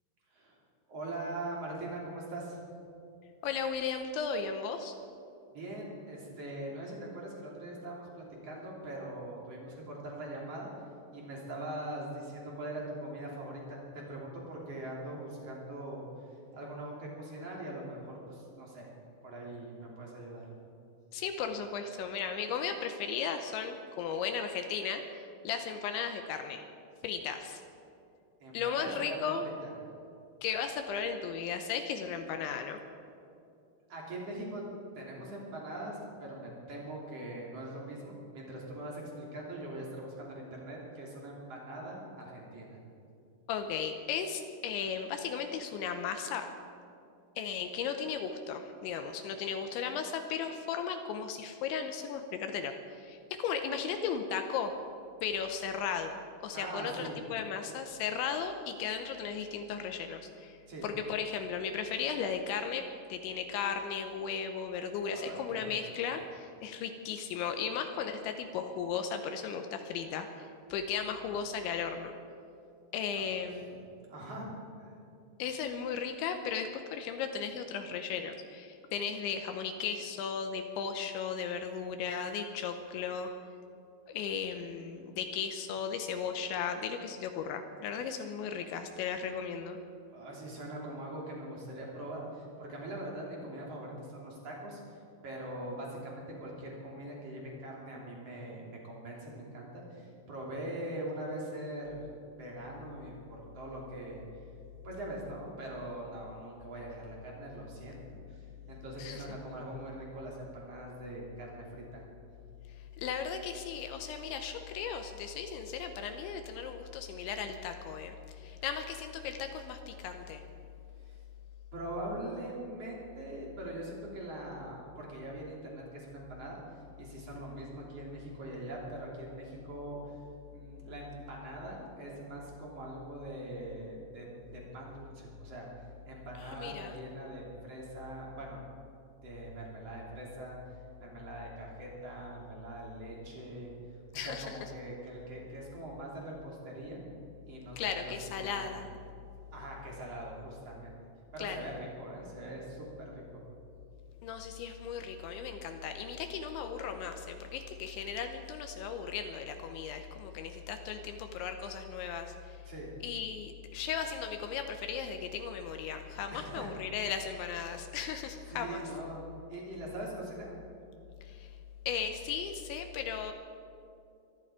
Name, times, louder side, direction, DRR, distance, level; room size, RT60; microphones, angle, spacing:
voice 1, 0.9-2.6 5.5-10.7 11.1-16.3 16.5-18.9 19.2-20.4 28.4-29.3 29.6-29.7 33.9-34.6 35.0-42.8 56.5-57.2 60.7-60.9 65.0-65.7 73.1-73.6 74.1-74.5 74.8-74.9 90.1-102.1 102.4-104.2 104.8-108.0 108.3-112.0 121.0-121.2 121.7-126.6 127.0-130.1 130.5-134.3 134.5-138.6 139.2-140.6 141.0-143.7 144.2-147.0 147.4-148.9 149.5-151.0 151.3-153.4 162.7-162.9 166.3-166.7 168.5-169.2 169.5-170.5, right 1 dB, 35° right, -3 dB, 3.3 m, -42 dB
voice 2, 3.4-4.9 21.1-26.7 27.0-27.6 28.5-29.5 30.4-32.8 43.5-46.5 47.4-54.7 55.2-72.1 72.9-73.9 75.4-83.3 84.1-89.8 109.0-109.2 113.0-120.4 136.4-137.0 144.1-144.6 147.8-148.9 151.4-151.7 154.2-162.6 163.0-168.8 171.2-171.5 171.9-173.3, left 7 dB, 85° left, 6 dB, 3.0 m, -36 dB
24.0 x 11.0 x 4.9 m, 2.6 s
omnidirectional pair, 5.5 m